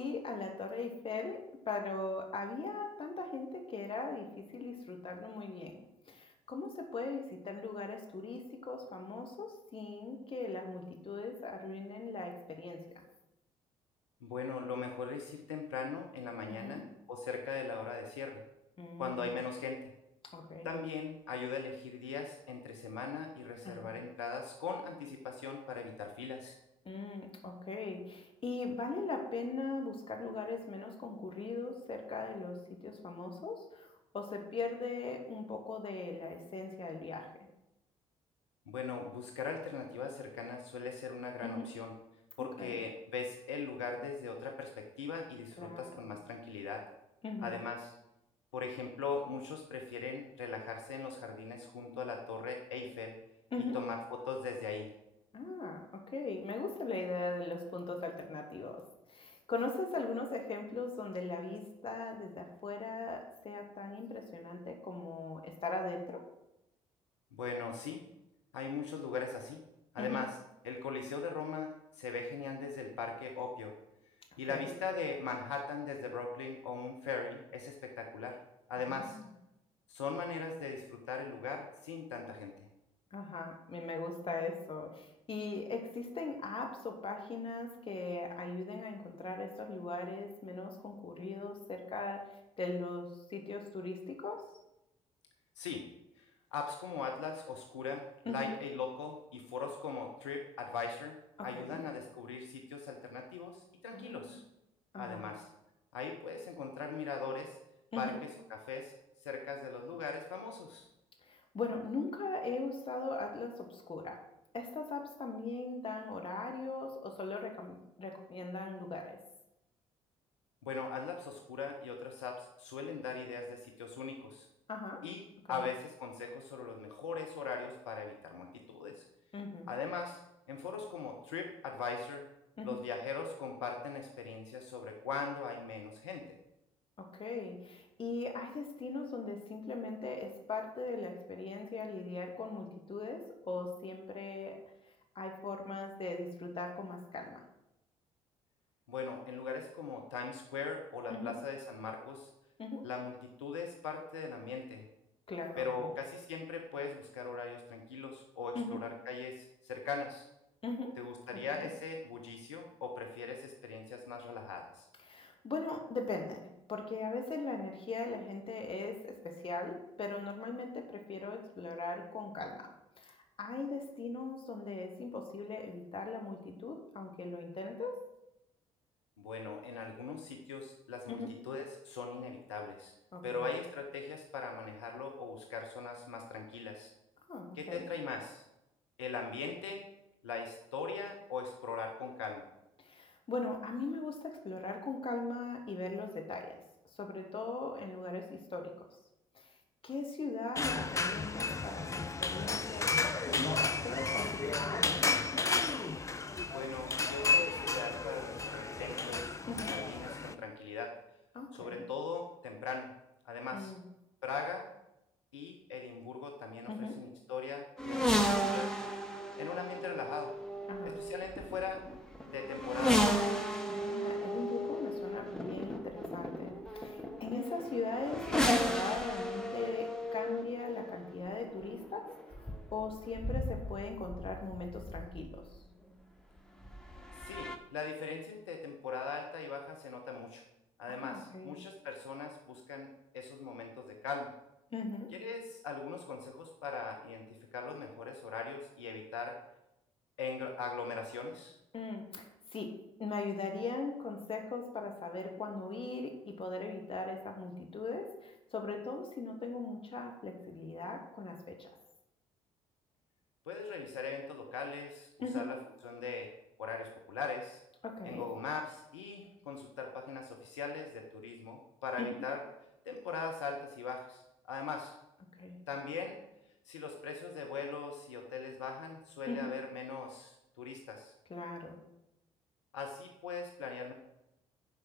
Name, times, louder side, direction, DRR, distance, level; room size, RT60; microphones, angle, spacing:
voice 1, 0.0-5.8 6.1-12.8 16.5-16.8 18.8-19.3 20.3-20.8 23.6-23.9 26.9-37.3 41.4-41.7 42.4-42.8 45.6-46.1 47.2-47.6 53.5-53.8 55.3-58.8 59.1-66.2 70.0-70.3 74.3-74.7 78.8-79.3 83.1-94.4 98.3-98.5 101.4-101.8 103.9-104.4 104.9-105.3 107.9-108.2 111.2-114.2 114.5-119.2 124.7-125.1 125.5-125.7 129.3-129.7 132.6-132.8 137.0-144.6 145.2-147.4 151.1-151.3 152.6-152.8 155.3-155.9 158.5-158.8 160.6-160.9 161.5-161.7 165.0-172.7 173.0-178.0 181.1-181.3 183.1-183.4 187.3-187.9 192.8-196.6 196.9-198.7 199.3-199.5 199.8-205.1 209.5-209.7 211.3-211.8 213.5-213.8 216.7-217.0 220.7-221.0 223.7-232.4 232.7-235.4 240.9-241.5 244.7-245.1 251.7-252.7 253.0-261.7 265.2-265.5 267.8-268.3 272.0-272.1 275.3-275.6 279.3-279.5 281.3-281.8, left 3 dB, 40° left, 3 dB, 2.1 m, -40 dB
voice 2, 14.2-18.4 19.0-19.8 20.6-26.6 38.7-41.9 42.4-46.8 47.4-47.9 48.5-53.2 53.7-54.9 67.3-68.1 68.5-69.6 69.9-70.4 70.6-73.7 74.4-78.4 78.7-79.2 79.9-82.7 95.6-95.8 96.2-96.3 96.5-101.2 101.4-104.4 105.0-105.4 105.9-107.6 108.0-108.3 108.7-108.9 109.2-110.9 120.6-124.5 125.0-129.0 129.7-130.2 130.5-132.2 132.6-136.2 148.9-152.3 152.8-154.8 155.6-160.3 161.0-164.9 179.2-182.9 183.2-186.9 187.5-188.4 189.0-189.8 190.2-192.4 206.5-209.4 209.7-210.9 211.5-212.9 213.2-213.7 214.2-214.7 215.3-216.7 217.0-218.1 218.4-218.7 219.4-220.3 220.8-221.8 222.3-223.2 237.2-240.4 240.8-242.9 243.1-244.3 245.2-247.2 247.5-249.4 250.2-251.5 263.5-265.1 265.3-265.6 265.8-266.3 266.6-267.6 268.0-272.4 272.9-274.2 274.5-275.0 275.7-276.2 276.7-281.1 282.7-283.9, left 5 dB, 85° left, 3 dB, 0.8 m, -40 dB
sound 1, 200.5-210.3, left 4 dB, 20° left, 0.6 m, -33 dB
sound 2, 217.8-235.5 236.6-237.6, equal, 5° left, 1.5 m, -35 dB
10.5 x 4.8 x 6.2 m, 0.87 s
hypercardioid pair, 50°, 15 cm